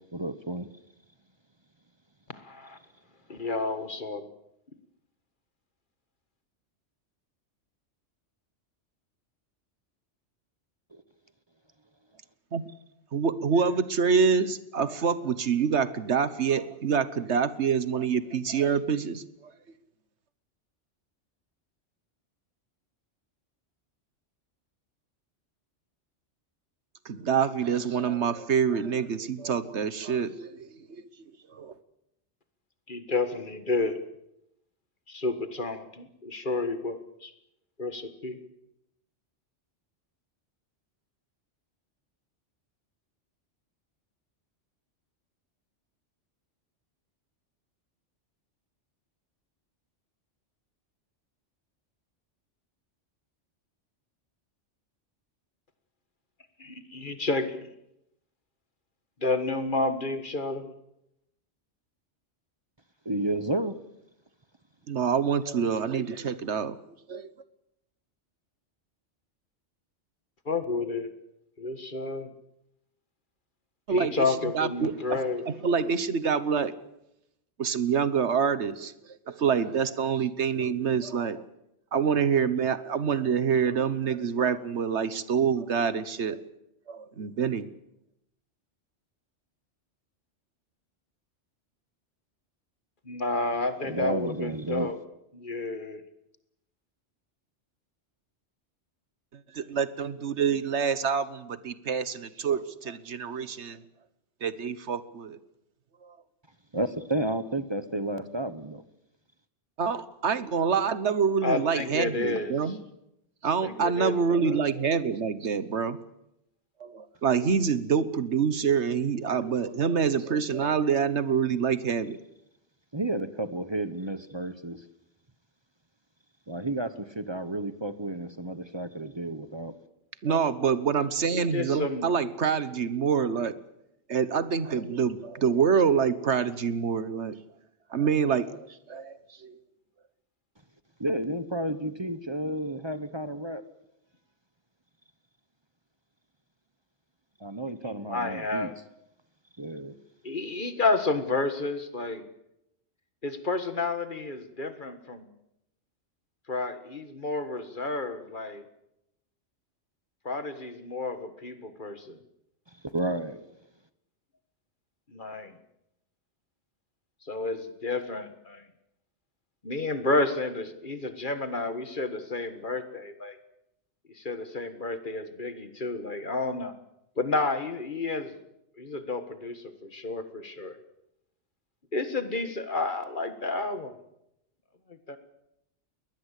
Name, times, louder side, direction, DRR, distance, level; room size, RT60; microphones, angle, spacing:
voice 1, 0.1-0.7 10.9-11.0 63.0-63.7 93.8-94.9 106.7-108.8 122.9-124.8 126.5-129.7 141.0-143.6 147.4-148.7 149.6-149.9 162.9-163.4, right 1 dB, 25° right, 12 dB, 1.1 m, -31 dB
voice 2, 2.3-2.8 3.3-4.3 32.9-34.0 35.1-37.3 37.8-38.4 56.6-57.7 59.2-60.7 70.5-71.1 71.6-72.3 73.9-75.5 93.1-95.0 95.3-96.0 111.4-112.8 113.6-114.6 131.3-132.1 147.8-148.7 150.2-152.3 153.2-155.3 156.5-158.6 160.3-162.2 165.1-165.6 167.2-168.7 169.6-173.4 174.1-176.7 177.2-178.4 178.8-180.8 181.9-183.9 184.9-185.2, left 3 dB, 45° left, 10 dB, 1.8 m, -31 dB
voice 3, 13.1-19.5 27.0-30.8 31.5-31.7 64.9-66.7 67.1-67.3 73.9-74.3 74.5-75.2 75.5-76.7 77.6-78.9 79.3-81.4 81.9-86.4 86.9-87.7 99.5-103.8 104.4-105.4 106.0-106.1 109.8-112.8 113.4-116.0 116.8-122.2 130.2-133.6 134.1-137.4 137.9-139.6, right 6 dB, 75° right, 15 dB, 1.4 m, -26 dB
22.0 x 19.5 x 8.3 m, 0.84 s
omnidirectional pair, 1.2 m